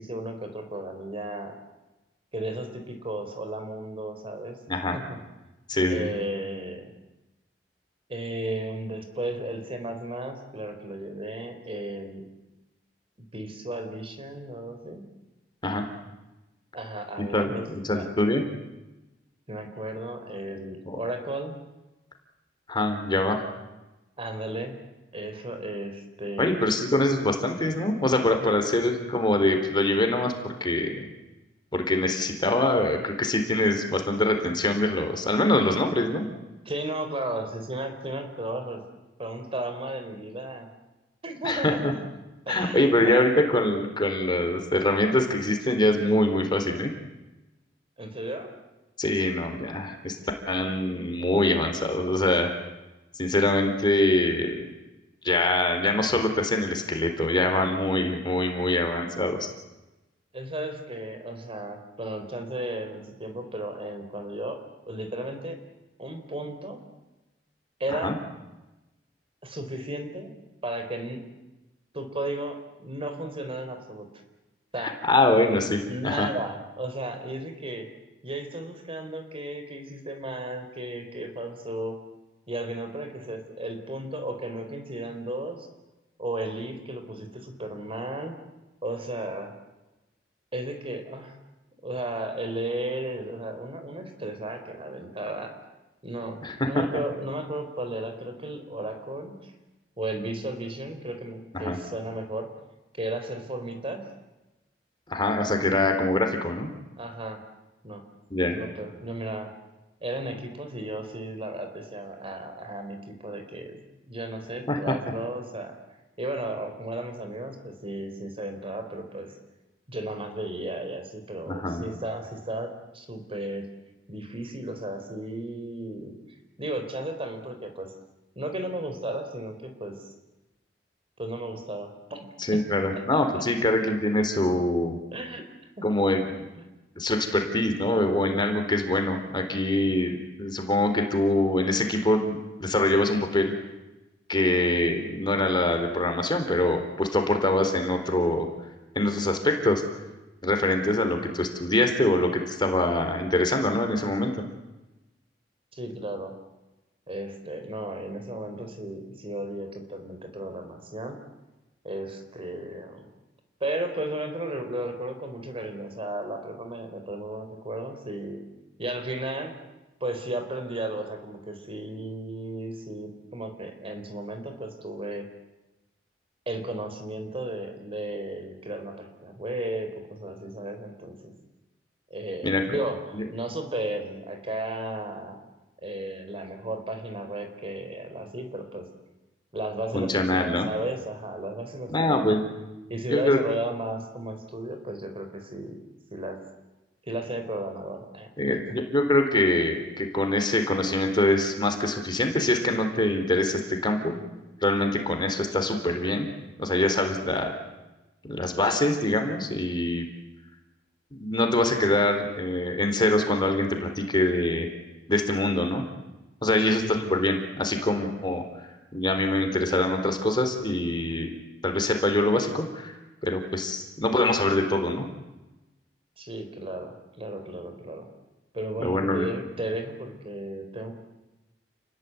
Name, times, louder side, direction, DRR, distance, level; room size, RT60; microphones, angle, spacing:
voice 1, 0.0-1.6 2.3-4.6 4.9-5.2 5.9-6.9 8.1-12.2 13.3-15.1 16.7-18.1 19.5-21.6 24.2-24.8 25.1-26.7 28.4-28.6 36.6-38.8 39.2-40.7 41.2-42.0 42.5-43.2 48.0-48.5 60.3-64.6 64.9-65.6 66.0-66.8 67.8-68.2 69.4-70.3 70.6-71.2 71.9-74.1 74.7-75.0 75.9-77.9 78.2-82.0 82.5-85.7 86.2-88.4 88.8-89.5 90.5-91.4 91.8-95.6 96.0-99.5 100.0-102.5 103.0-104.1 107.0-107.4 107.8-108.0 108.5-109.5 110.0-113.8 114.1-115.8 116.2-119.4 119.9-123.7 124.1-126.1 126.6-127.9 128.4-130.0 131.2-132.2 133.1-133.2 135.1-135.4 135.8-135.9 136.6-136.7 155.7-156.3 157.1-161.2 161.8-163.1 163.6-168.4 168.8-169.5 170.0-175.3 176.5-181.3 182.1-185.4 185.8-188.9 189.5-192.4 192.9-195.8 196.1-196.4 197.0-198.6 216.7-217.0 226.2-228.1 228.5-230.9, right 1 dB, 35° right, 7 dB, 4.4 m, -34 dB
voice 2, 5.7-6.1 15.6-15.9 17.3-18.4 20.9-21.0 22.7-23.5 26.4-31.1 31.7-36.2 41.4-41.9 42.5-46.9 49.0-50.2 50.5-52.5 53.2-54.7 55.2-59.5 67.9-68.1 74.8-76.3 96.4-96.8 101.5-101.8 105.1-106.7 108.3-108.6 114.7-114.8 121.5-121.8 132.4-135.0 135.8-136.4 137.0-143.5 144.3-148.5 149.0-149.8 150.4-154.3 182.4-182.8 183.1-183.3 189.9-190.7 191.9-192.4 193.1-193.4 198.4-204.2 204.6-206.3 206.6-207.6 208.2-210.0 211.1-214.7 215.1-215.8 216.4-218.4 218.9-221.3 221.6-222.9 223.2-225.0 228.8-229.3, left 1 dB, 25° left, 5 dB, 4.1 m, -24 dB
30.0 x 20.0 x 9.6 m, 1.0 s
head